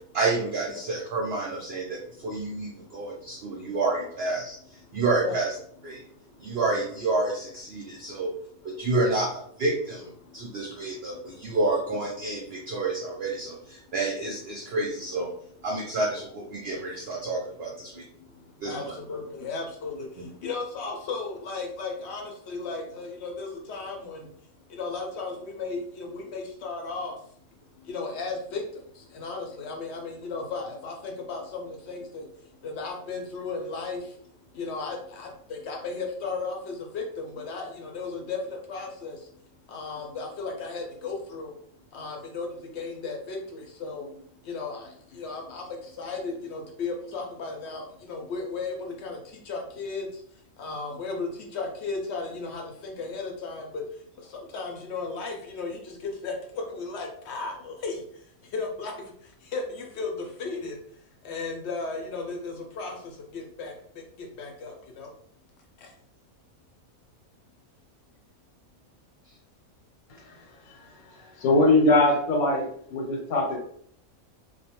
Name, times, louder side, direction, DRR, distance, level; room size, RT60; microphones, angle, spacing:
voice 1, 0.1-5.6 5.8-6.0 6.4-8.3 8.6-15.3 15.6-18.0 18.6-18.9, right 2 dB, 65° right, -2 dB, 0.6 m, -29 dB
voice 2, 2.0-3.8 4.8-5.4 5.9-6.6 7.9-8.3 8.8-8.9 10.2-11.6 13.8-13.9 14.5-14.7 16.5-17.0 18.1-24.3 24.7-27.2 27.8-39.4 39.7-41.6 41.9-50.2 50.6-60.9 61.2-65.1 65.8-65.9, left 4 dB, 65° left, 2 dB, 0.7 m, -36 dB
voice 3, 71.2-72.6 72.9-73.6, left 2 dB, 85° left, 0 dB, 1.1 m, -22 dB
2.4 x 2.2 x 2.8 m, 0.62 s
omnidirectional pair, 1.5 m